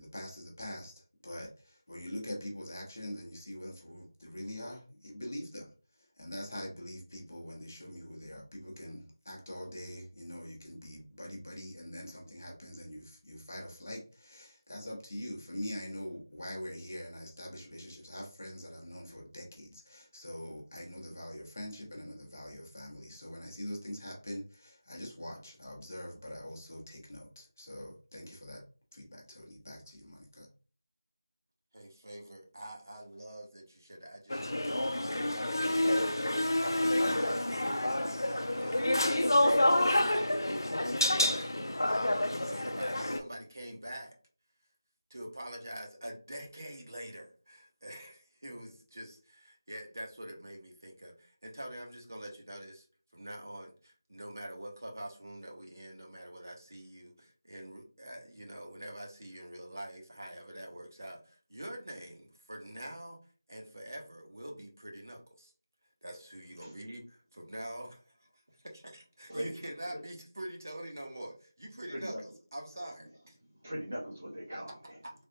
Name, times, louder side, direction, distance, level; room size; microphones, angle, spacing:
voice 1, 0.0-5.7 6.0-28.7 28.9-30.5, equal, 40° left, 0.9 m, -44 dB
voice 2, 31.7-35.2 35.6-39.0 39.4-44.2 45.1-52.9 53.1-63.2 63.5-65.5 66.0-68.0 68.6-73.4 75.0-75.1, right 1 dB, 50° right, 0.8 m, -46 dB
sound 1, 34.3-43.2, left 1 dB, 75° left, 0.5 m, -28 dB
voice 3, 69.3-69.6 69.9-70.0 71.9-72.2 72.8-72.9 73.4-75.0, equal, 20° right, 1.0 m, -40 dB
3.4 x 2.2 x 2.6 m
figure-of-eight pair, 180°, 2 cm